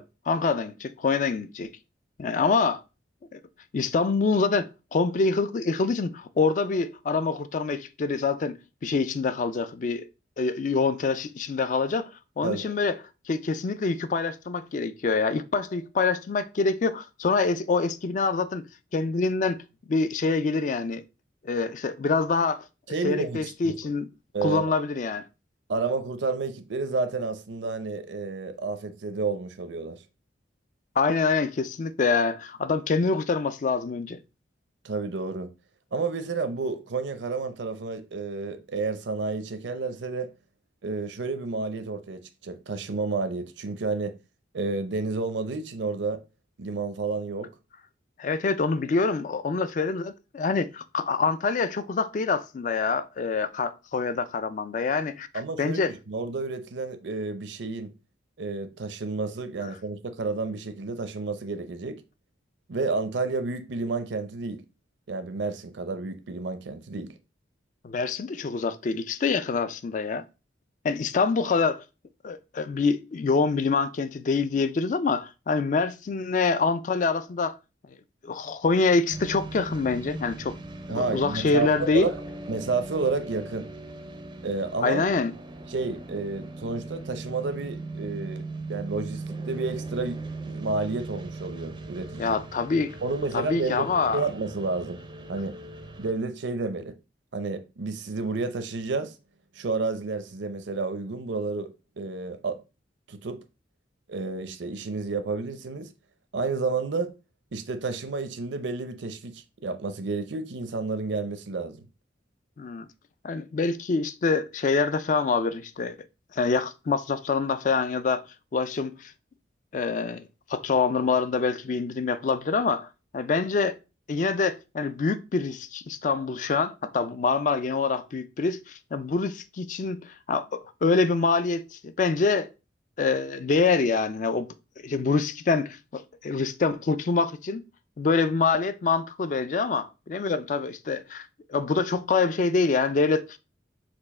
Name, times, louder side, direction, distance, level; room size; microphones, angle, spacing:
voice 1, 0.0-1.7 2.2-2.8 3.3-3.4 3.7-8.5 8.8-10.1 10.4-12.1 12.4-13.0 13.3-18.6 18.9-19.6 19.9-21.0 21.4-22.6 23.0-24.1 24.4-25.2 31.0-34.2 48.2-55.3 55.6-55.9 67.8-70.2 70.8-71.8 72.2-77.6 78.2-80.6 80.9-82.1 84.8-85.3 92.2-93.0 93.3-94.3 112.6-112.9 113.2-116.0 116.3-118.2 118.5-119.1 119.7-122.9 123.1-123.8 124.1-132.5 133.0-134.5 134.8-137.6 138.0-143.4, left 4 dB, 40° left, 0.3 m, -25 dB
voice 2, 12.4-12.7 22.9-23.7 24.3-24.7 25.7-30.0 34.8-35.5 35.9-40.3 40.8-44.1 44.5-46.2 46.6-47.5 55.3-57.9 58.4-62.0 62.7-64.6 65.1-67.1 80.9-82.1 82.5-83.7 84.4-85.0 85.7-88.4 88.7-92.4 93.0-95.0 95.3-95.6 96.0-96.9 97.3-99.1 99.5-101.7 102.0-102.6 103.1-103.4 104.1-105.9 106.3-107.1 107.5-111.9, right 3 dB, 75° right, 0.6 m, -30 dB
sound 1, 79.1-96.1, right 2 dB, 25° right, 0.4 m, -39 dB
4.4 x 2.5 x 4.1 m
head